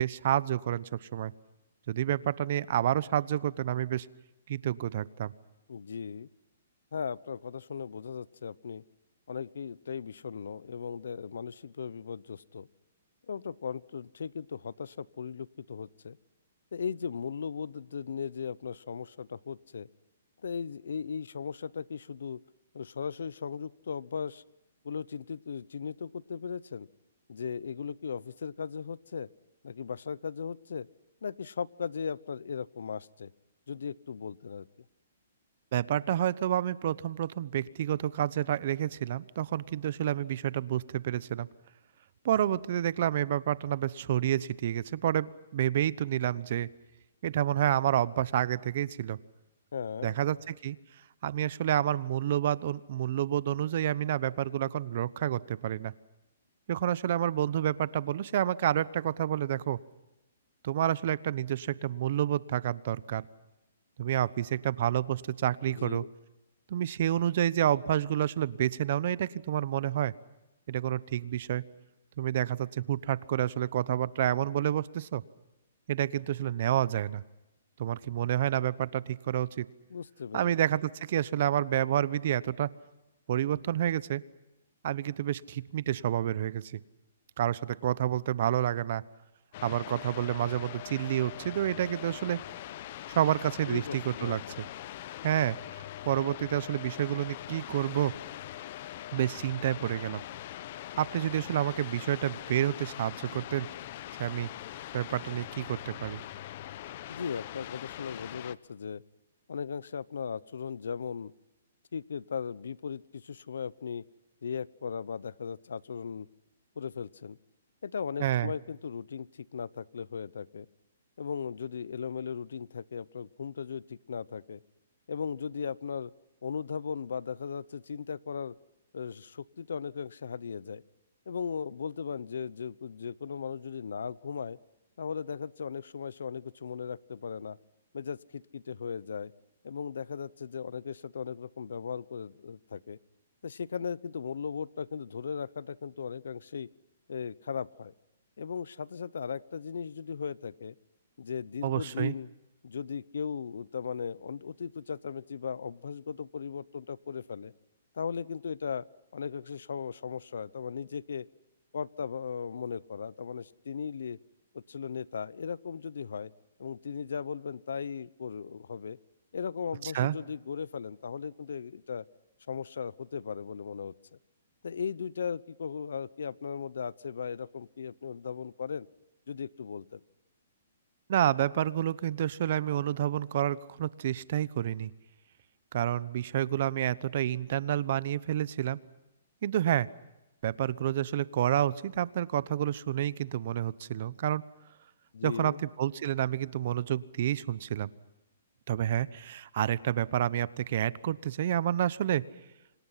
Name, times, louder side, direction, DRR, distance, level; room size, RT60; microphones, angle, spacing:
voice 1, 0.0-1.3 1.9-4.1 4.5-5.3 35.7-41.5 42.2-46.7 47.2-49.2 50.0-50.8 51.2-55.9 56.7-59.8 60.6-63.3 64.0-66.0 66.7-70.1 70.7-71.6 72.2-75.2 75.9-77.2 77.8-79.7 80.3-82.7 83.3-84.2 84.8-86.8 87.4-89.0 89.6-92.4 93.1-94.6 95.2-98.1 99.1-100.2 101.0-103.7 104.2-104.5 104.9-106.2 118.2-118.5 151.6-152.1 169.8-170.2 181.1-184.9 185.7-188.8 189.4-189.9 190.4-194.4 195.2-197.9 198.7-202.2, right 11 dB, 50° right, 19 dB, 0.9 m, -29 dB
voice 2, 5.7-6.3 6.9-8.8 9.3-12.7 13.3-16.2 16.7-19.9 20.4-22.4 22.7-24.4 24.8-26.9 27.3-29.3 29.6-30.9 31.2-33.3 33.7-34.7 49.7-50.2 65.7-66.1 79.9-80.5 93.7-94.4 107.1-109.0 109.5-111.3 111.9-114.1 114.4-116.3 116.8-117.4 117.8-120.7 121.2-124.6 125.1-126.1 126.4-128.5 128.9-130.8 131.3-134.6 135.0-137.6 137.9-139.3 139.6-143.0 143.4-146.7 147.1-147.9 148.4-150.7 151.2-152.3 152.6-157.5 157.9-158.8 159.1-161.3 161.7-164.2 164.5-166.3 166.6-169.0 169.3-172.0 172.5-173.9 174.6-178.9 179.3-180.0 195.1-195.6, left 6 dB, 80° left, 21 dB, 0.8 m, -37 dB
sound 1, 89.5-108.5, left 13 dB, 40° left, 0.9 m, -42 dB
29.0 x 26.0 x 5.8 m, 0.97 s
hypercardioid pair, 155°, 0 cm